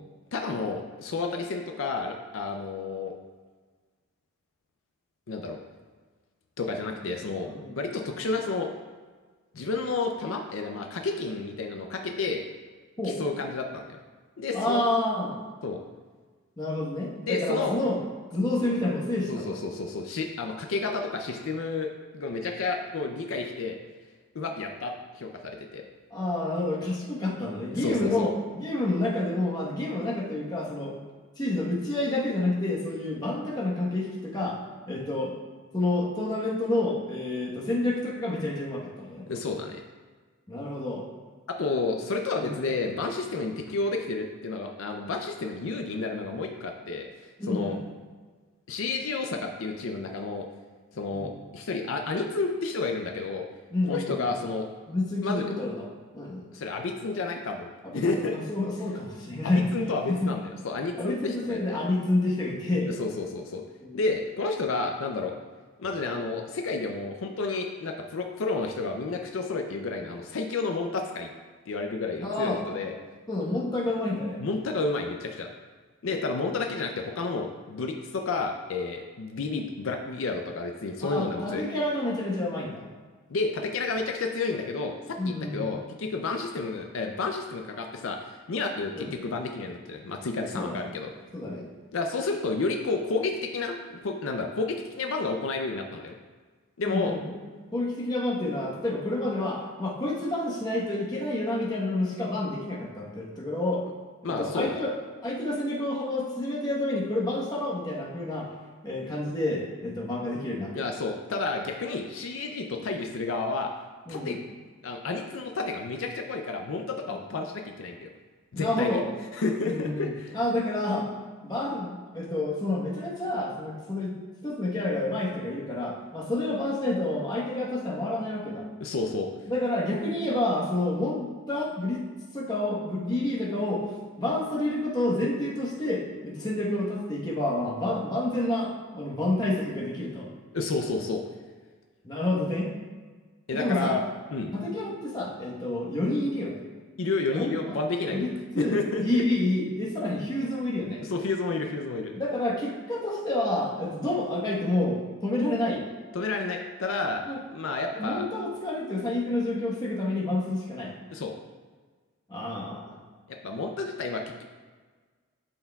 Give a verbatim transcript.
ただの総当たり戦とか、あの、なんだろう、とかじゃなくて、その、割と特殊な、その、自分の玉、えー、まあ、掛け金みたいなのをかけて、競う感じだったんだよ。で、その、そう。なるほどね。で、その、頭脳戦みたいなのもそうそうそうそう、しあのかけ方とかシステムがめちゃくちゃこう理解して、うまくやった評価されてて。ああ、なるほど、賢かったのね。ゲームの、ゲームの中でも、まあ、ゲームの中というか、その、チーズの打ち合いだけじゃなくて、そういう盤とかの駆け引きとか、えっと、そのトーナメントの、えー、と戦略とかがめちゃめちゃうまかったのね。そうだね。なるほど。あと、それとは別で、バンシステムに適用できてるっていうのが、あのバンシステムに有利になるのがもう一個あって、その、うん、シーエージー 大阪っていうチームの中の、その、一人、あ、アニツンって人がいるんだけど、うん、この人が、その、まず、うん、それ、アビツンじゃないかも。そうかもしれない。アニツンとは別なんだよ。そう、アニツンって人がいて。アニツンって人がいて。そうそうそうそう。で、この人が、なんだろう、マジであの、世界でも本当になんかプロ、プロの人がみんな口を揃えて言うぐらいの、あの最強のモンタ使いって言われるぐらいの強い人で。そう、モンタがうまいんだね。モンタがうまい、めちゃくちゃ。で、ただモンタだけじゃなくて、他のブリッツとか、えー、ビビ、ブラックビアードとか別にそういうのでも強い。縦キャラがめちゃめちゃうまいんだ。で、縦キャラがめちゃくちゃ強いんだけど、さっき言ったけど、うん、結局バンシステム、えー、バンシステムかかってさ、に枠結局バンできるようになってる。まあ追加でさん枠あるけど。そうだね。だからそうすると、よりこう攻撃的な、こなんだろう、攻撃的なバンが行えるようになったんだよ。でも、攻撃的なバンっていうのは、例えばこれまでは、まあ、こいつバンしないといけないよなみたいなのしかバンできなかったっていうところを、まあ、相手相手の戦略を進めてやるために、これバンしたろみたいな風な、えー、感じで、えー、とバンができるようになった。いや、そう。ただ逆に シーエージー と対峙する側は、盾、うん、あのアニツンの盾がめちゃくちゃ怖いから、モンタとかをバンしなきゃいけないんだよ。絶対に。あ、だから、バン、えっと、そのめちゃめちゃ、その、その一つのキャラが上手い人がいるから、まあ、それをバンしないと相手側としては回らないわけだ。そうそう。だから逆に言えば、そのモンタ、ブリッツとかを、ビービー とかをバンされることを前提として戦略を立てていけば、まあ、万全なあのバン対策ができると。そうそうそう。なるほどね。え、だから、うん。縦キャラってさ、えっと、よにんいるよね。いるよ、よにんいるよ、バンできない。ビービー、で、さらにフューズもいるよね。そう、フューズもいる、フューズもいる。だから、結果としては、どの赤いとも止められない。止められない。ただ、まあ、やっぱ。モンタを使われるっていう最悪の状況を防ぐためにバンするしかない。そう。ああ。やっぱ、モンタ自体は結局、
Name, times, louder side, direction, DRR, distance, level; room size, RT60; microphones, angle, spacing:
voice 1, 0.3-3.1 5.3-5.6 6.6-7.5 7.8-8.7 9.5-12.4 13.0-14.0 14.4-14.8 15.6-15.8 17.2-17.8 18.6-18.7 19.3-23.8 24.3-25.8 27.8-28.3 39.3-39.8 41.6-47.7 48.7-50.5 50.9-53.4 53.9-54.7 55.2-55.5 56.5-58.4 59.4-61.8 62.9-63.6 63.9-65.3 65.8-71.3 71.7-72.9 74.4-75.5 76.0-81.6 83.3-91.1 91.9-96.1 96.8-97.2 104.2-104.7 110.7-113.7 114.1-114.4 114.8-118.1 118.5-119.0 119.3-120.4 128.8-129.3 140.5-141.2 143.5-144.0 144.3-144.5 147.0-148.3 148.6-149.0 151.1-152.1 156.1-157.2 157.5-158.3 161.1-161.3 163.3-164.4, left 3 dB, 65° left, 3 dB, 0.5 m, -31 dB
voice 2, 7.4-7.7 13.0-13.2 14.5-15.3 16.6-18.0 18.3-19.6 26.1-28.3 28.5-31.0 31.4-34.6 34.9-35.3 35.7-39.3 40.5-41.0 42.4-42.6 47.4-47.8 51.1-51.3 53.7-54.2 54.9-55.9 56.1-56.4 57.8-59.7 60.1-60.3 61.0-62.9 63.8-64.0 72.2-72.6 73.3-74.4 76.0-76.1 81.0-82.9 85.2-85.7 89.0-89.1 90.6-90.8 91.3-91.7 96.8-97.2 97.7-103.8 104.2-104.9 105.2-108.5 108.8-110.8 114.1-114.4 118.5-119.1 119.6-121.1 121.4-128.7 129.5-132.0 132.3-133.8 134.2-140.3 142.0-142.7 143.5-144.0 144.5-146.6 147.3-147.8 148.1-151.0 152.1-155.8 157.2-157.4 157.9-160.9 162.3-163.0, left 2 dB, 20° left, -4 dB, 1.1 m, -29 dB
12.0 x 4.5 x 2.3 m, 1.4 s
head